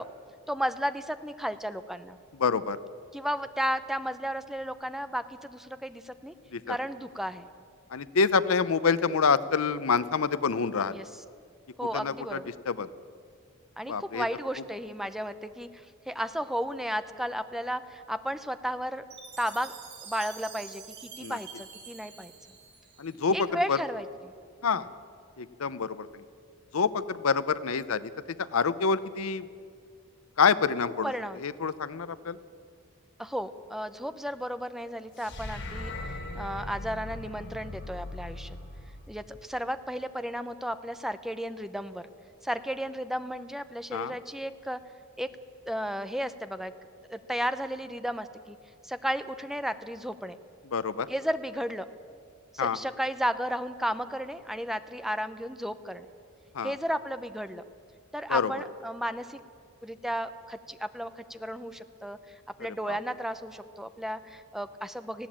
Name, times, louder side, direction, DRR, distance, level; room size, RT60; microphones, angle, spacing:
voice 1, 0.5-2.2 3.1-6.3 6.7-7.5 10.9-11.0 11.8-12.5 13.8-19.1 19.4-19.7 20.0-22.3 23.3-24.0 24.6-24.8 31.0-31.4 33.2-35.9 36.3-38.6 39.1-42.0 42.4-44.8 45.2-45.3 45.7-46.7 47.1-48.6 48.8-50.4 51.1-51.9 52.5-56.1 56.6-57.6 58.1-59.4 59.8-62.2 62.6-65.3, equal, ahead, 11 dB, 0.6 m, -33 dB
voice 2, 2.4-2.8 6.5-6.8 7.9-11.0 11.9-12.4 12.7-12.9 13.9-14.3 21.2-21.4 23.0-23.8 24.6-24.9 25.4-26.2 26.7-28.1 28.4-29.5 30.4-31.1 31.4-32.4 43.9-44.1 50.7-51.1 52.6-52.8 56.5-56.7 58.3-58.5 62.9-63.0, left 5 dB, 80° left, 16 dB, 0.7 m, -27 dB
Chime, 19.1-23.4, right 6 dB, 50° right, 3.1 m, -47 dB
Magic Spell Sorcery Enchant Appear Ghost, 35.2-39.5, left 2 dB, 60° left, 2.9 m, -39 dB
19.0 x 15.5 x 8.7 m, 2.2 s
head